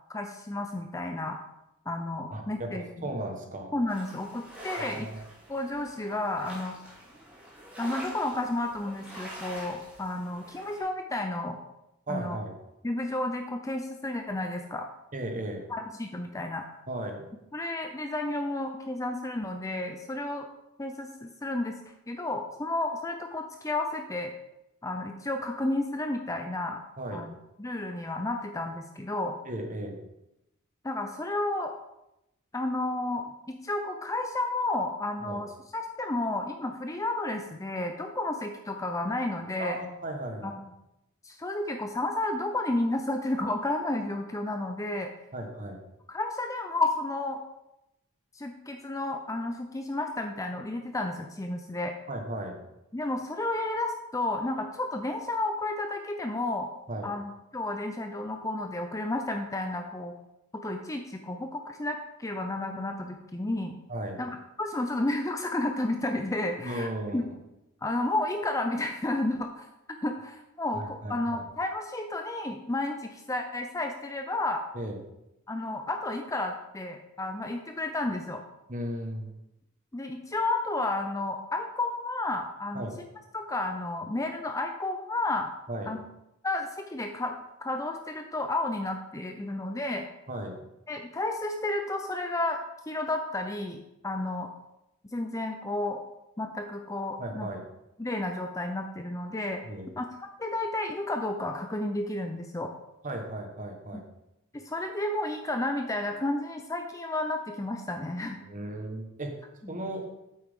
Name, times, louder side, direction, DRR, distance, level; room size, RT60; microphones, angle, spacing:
voice 1, 0.1-1.4 1.9-3.1 3.7-5.1 5.5-6.8 7.8-11.6 12.1-12.4 12.8-14.9 15.7-16.6 17.5-20.5 20.8-21.8 22.1-24.3 24.8-26.8 27.1-27.3 27.6-29.4 30.8-31.7 32.5-39.8 40.4-40.7 41.2-45.1 46.1-47.4 48.3-51.9 52.9-56.7 57.0-60.1 60.5-63.7 64.2-67.3 67.8-69.7 70.0-74.6 75.5-78.4 79.9-82.8 83.3-85.5 85.9-86.0 86.4-87.3 87.6-90.1 90.9-92.6 92.9-93.8 94.0-94.5 95.0-96.0 96.4-97.5 98.0-99.6 100.0-100.1 100.4-102.7 104.5-108.4, left 2 dB, 15° left, 5 dB, 0.5 m, -32 dB
voice 2, 2.3-3.7 4.8-5.2 12.1-12.5 15.1-15.6 16.9-17.3 27.0-27.2 29.4-30.0 35.2-35.4 39.6-40.5 45.3-45.8 52.1-52.6 56.9-57.1 63.9-64.2 66.6-67.2 70.7-71.4 74.7-75.0 78.7-79.3 82.7-83.0 85.7-85.9 90.3-90.6 97.2-97.6 99.6-99.9 103.0-104.0 108.5-109.4 109.7-110.1, right 1 dB, 35° right, 3 dB, 1.3 m, -36 dB
sound 1, 3.9-10.8, right 1 dB, 5° right, 2.7 m, -45 dB
8.8 x 7.6 x 3.6 m, 0.88 s
head